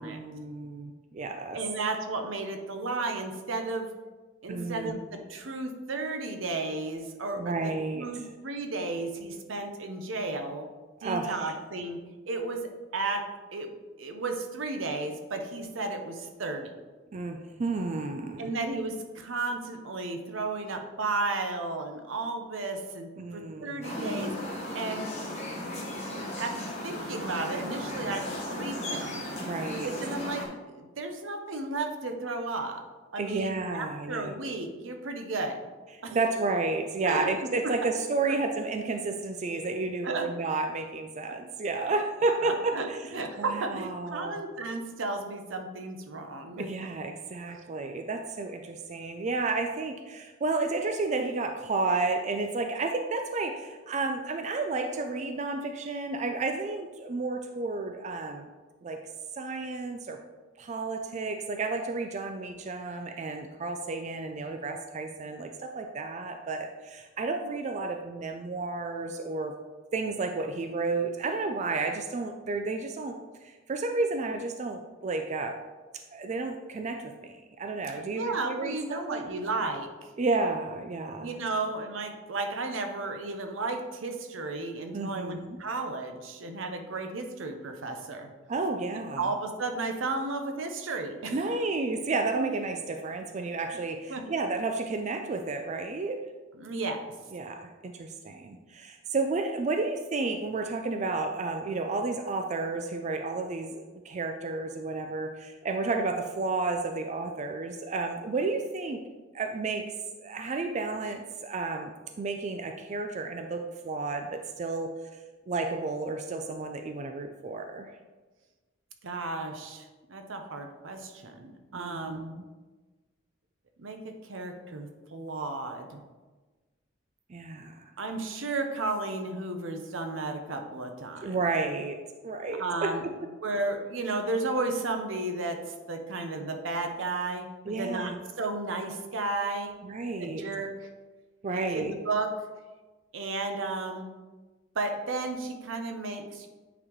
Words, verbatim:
Mm, And yes. that's what made it the lie instead of instead of Mm, the true thirty days or the right. true three days he spent in jail Ugh. detoxing, it was at it it was three days, but he said it was thirty. And Mhm. that he was constantly throwing up bile and all this and for Mm. thirty days, and after thinking about it, initially, I didn't believe him Right. because I'm like, "There's nothing left to throw up." I mean, Yeah, after a yeah. week, you're pretty good. That's right, yeah, it's it's like the story had some inconsistencies that you knew were not making sense, yeah. Common Wow. sense tells me something's wrong. Yeah, exactly. That's so interesting. Yeah, I think well, it's interesting that he got caught, and it's like I think that's why, um, I mean, I like to read nonfiction. I I leaned more toward, um, like, science or politics. Like, I like to read John Meacham and Carl Sagan and Neil deGrasse Tyson, like, stuff like that, but I don't read a lot of memoirs or things like what he wrote. I don't know why, I just don't they're they just don't for some reason, I just don't, like, uh they don't connect with me. I don't know. Do you do Yeah, you well, read you stuff know like what you that? like. Yeah, You yeah. know, like like, I never even liked history until I went to Mhm. college and had a great history professor, Oh, and all yeah. of a sudden, I fell in love with history. Nice. Yeah, that'll make a nice difference when you actually yeah, that helps you connect with it, right? Yes. Yeah, interesting. So what what do you think when we're talking about, um, you know, all these authors who write all of these characters or whatever, and we're talking about the flaws of the authors, um, what do you think uh, makes how do you balance um, making a character in a book flawed but still likable or still someone that you want to root for? Gosh, that's a hard question. Um, Mhm. make a character flawed. Yeah. I'm sure Colleen Hoover's done that a couple of times. Right, right. Um, where, you know, there's always somebody that's the kind of the bad guy, or the not Yeah, so nice guy, the right, jerk I in the right. book, and, um, but then she kinda makes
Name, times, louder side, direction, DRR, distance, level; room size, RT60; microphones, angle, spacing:
voice 1, 0.0-1.6 4.5-5.0 7.4-8.1 11.0-11.5 17.1-18.5 23.2-23.9 29.4-29.9 33.2-34.3 36.1-44.4 46.6-58.5 58.8-59.0 59.3-60.2 60.6-69.5 69.9-73.2 73.4-75.5 76.1-79.5 80.2-81.4 84.9-85.6 88.5-89.3 91.3-96.2 97.3-109.0 109.3-111.9 112.2-114.9 115.5-117.9 121.7-122.4 127.3-127.8 131.2-132.0 132.2-132.9 137.7-138.2 139.8-140.4 141.4-142.0, right 3 dB, 35° right, 5 dB, 0.4 m, -32 dB
voice 2, 1.5-3.9 4.4-10.7 11.0-16.7 18.4-24.3 24.7-25.1 26.0-29.2 29.8-30.5 30.7-32.8 33.1-35.6 36.0-36.2 37.0-37.3 37.6-37.7 40.0-40.3 41.2-41.4 41.8-41.9 42.4-42.9 43.1-46.6 77.9-80.1 81.2-88.3 88.9-91.7 92.4-92.5 94.1-94.2 96.5-97.1 119.0-122.3 123.8-126.0 128.0-131.4 132.6-133.0 133.4-138.1 138.4-139.8 140.2-140.9 141.5-142.3 143.1-144.1 144.7-146.5, right 3 dB, 80° right, 5 dB, 0.7 m, -33 dB
sound 1, 23.8-30.5, left 1 dB, 35° left, 1.3 m, -36 dB
8.8 x 4.1 x 3.0 m, 1.3 s
head